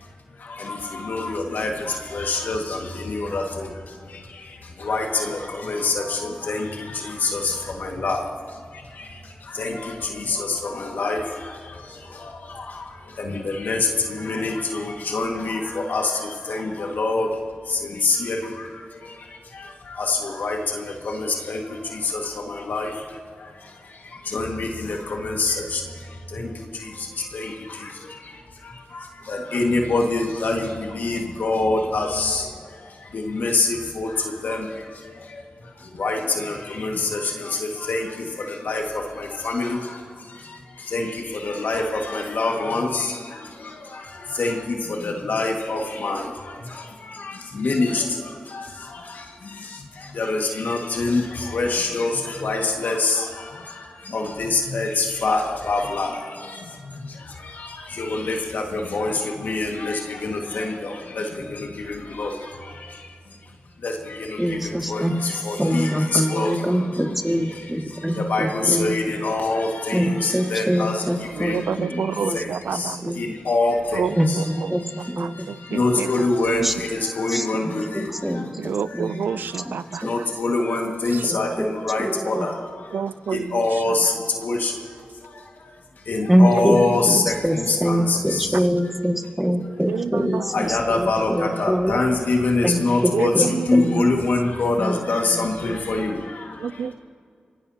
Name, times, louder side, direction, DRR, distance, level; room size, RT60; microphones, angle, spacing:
voice 1, 0.4-17.3 17.7-63.1 63.8-66.6 67.9-71.7 72.3-74.0 75.3-78.4 78.9-79.0 79.5-79.6 79.9-83.0 83.3-84.8 85.2-85.8 86.1-88.5 90.5-93.3 93.7-96.7, left 3 dB, 80° left, 1 dB, 1.8 m, -26 dB
voice 2, 64.4-65.1 65.6-69.2 69.9-72.4 72.7-73.2 74.1-74.8 75.2-75.5 76.6-76.7 77.0-78.5 78.9-79.1 79.6-80.1 81.3-81.7 82.0-82.5 86.3-91.9 92.6-94.0 94.8-95.0 95.3-95.8, equal, 5° right, 3 dB, 1.9 m, -24 dB
voice 3, 71.3-73.1 73.9-74.8 75.2-76.1 78.6-80.3 81.1-81.3 82.9-84.3 86.5-87.0 89.9-90.4 93.1-94.3 96.6-96.9, right 7 dB, 90° right, 16 dB, 0.4 m, -29 dB
25.0 x 17.5 x 2.9 m, 2.2 s
cardioid pair, 65°, 3 cm